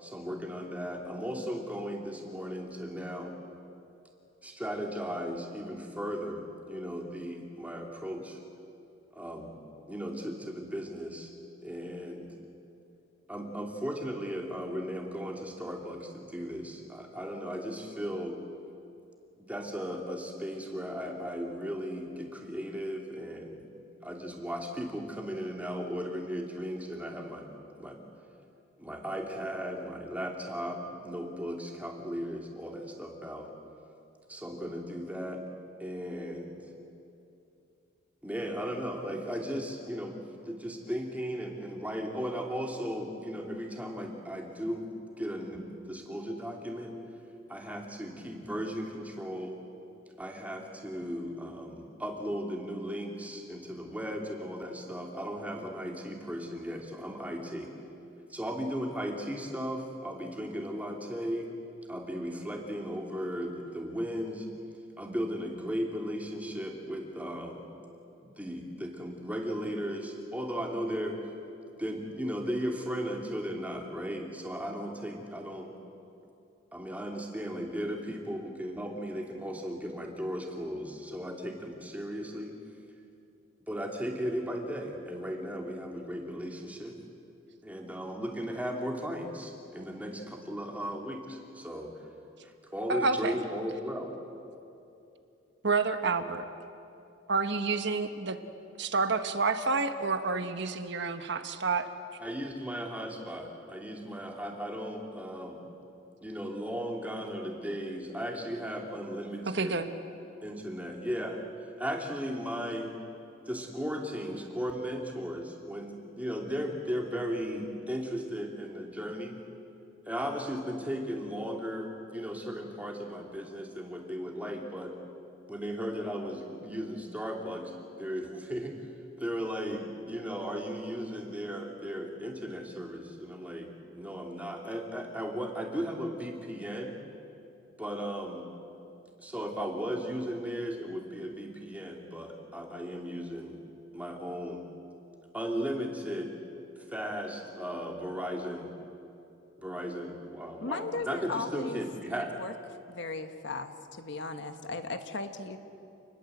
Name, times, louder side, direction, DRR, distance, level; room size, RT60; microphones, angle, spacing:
voice 1, 0.0-3.4 4.4-8.4 9.1-9.6 9.9-11.3 11.6-12.3 13.3-18.4 19.5-23.7 24.0-27.5 27.8-28.0 28.8-33.5 34.3-35.4 35.8-36.7 38.2-44.9 45.2-47.0 47.5-49.6 50.2-57.7 58.3-61.5 61.9-64.5 65.0-67.7 68.2-71.2 71.8-75.8 76.7-82.6 83.7-87.0 87.6-91.9 92.7-94.1 102.2-105.7 106.2-109.8 110.4-111.5 111.8-113.0 113.5-119.4 120.1-125.0 125.5-127.7 128.0-128.8 129.2-137.0 137.8-138.5 139.2-143.6 143.9-144.7 145.3-146.3 146.8-148.7 149.6-152.3, equal, 10° right, 1 dB, 2.8 m, -36 dB
voice 2, 92.9-93.4 95.6-96.5 97.3-98.4 98.8-101.9 109.5-109.9, right 4 dB, 60° right, 8 dB, 1.2 m, -29 dB
voice 3, 150.6-152.5 152.9-155.6, left 3 dB, 60° left, 8 dB, 1.4 m, -37 dB
28.5 x 20.5 x 8.0 m, 2.7 s
head